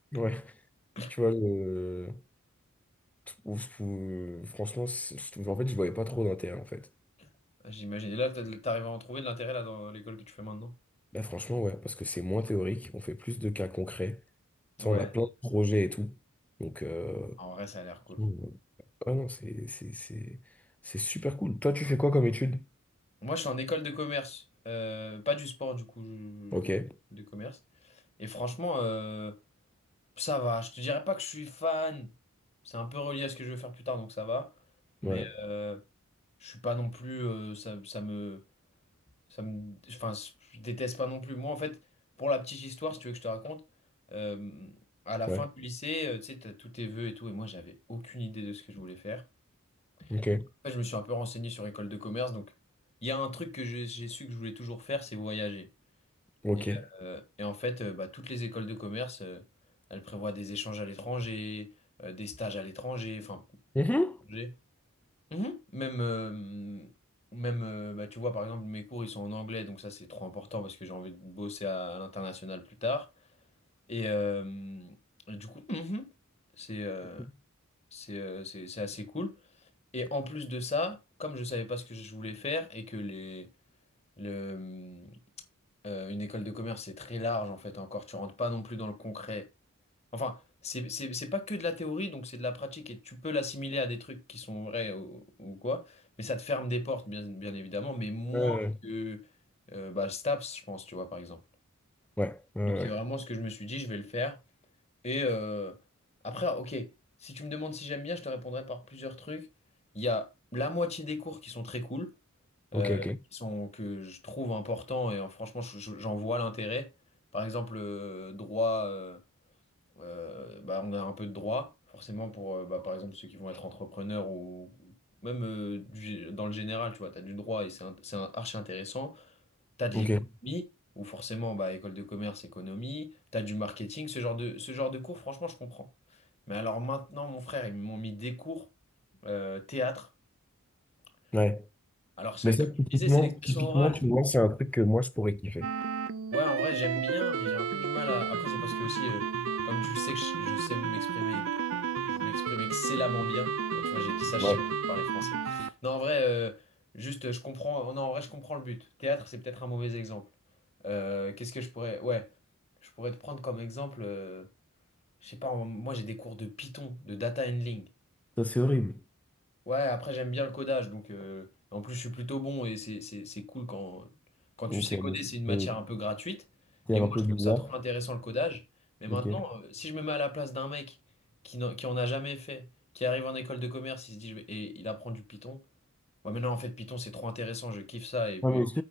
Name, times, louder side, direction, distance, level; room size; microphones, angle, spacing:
voice 1, 0.1-0.5 1.2-2.2 3.4-6.9 11.1-14.2 14.8-16.2 16.6-17.4 18.2-18.6 19.1-20.4 20.8-22.6 26.5-26.9 35.0-35.3 45.3-45.5 50.1-50.5 56.4-56.9 63.7-64.2 98.3-98.8 102.2-102.9 112.7-113.2 129.9-130.2 141.3-141.7 142.4-145.7 154.4-154.6 168.4-169.0 174.7-175.2 175.5-175.7 176.9-177.7 179.1-179.4 188.4-188.8, left 1 dB, 5° left, 0.4 m, -29 dB
voice 2, 7.6-10.7 14.8-15.1 17.4-18.2 23.2-26.7 27.1-27.6 27.8-29.3 30.2-32.1 32.6-34.5 35.0-35.8 36.4-38.4 39.3-41.7 42.2-43.6 44.1-44.8 45.0-49.2 50.0-50.1 50.6-52.5 53.0-55.7 56.6-59.4 59.9-61.7 62.0-63.4 64.3-64.5 65.3-66.9 67.3-73.1 73.9-75.0 75.3-76.1 76.6-77.3 77.9-79.3 79.9-83.5 84.2-85.2 85.8-89.5 90.1-98.6 98.8-99.2 99.7-101.4 102.6-104.4 105.0-105.8 106.2-106.9 107.2-109.5 109.9-112.1 112.7-113.0 113.4-116.9 117.3-119.2 120.0-124.9 125.2-129.3 129.8-130.1 130.4-130.6 131.0-135.9 136.5-138.6 139.2-140.1 142.2-142.6 143.0-144.0 146.3-149.2 149.6-151.5 152.0-154.5 154.9-156.6 156.9-160.2 160.8-162.3 162.8-164.5 165.2-167.9 169.7-174.1 174.6-176.4 176.9-177.1 177.4-178.6 179.0-180.9 181.4-182.7 182.9-185.6 186.2-188.6, left 2 dB, 30° left, 1.5 m, -35 dB
sound 1, 145.6-155.7, right 7 dB, 70° right, 0.5 m, -32 dB
8.5 x 5.0 x 5.4 m
head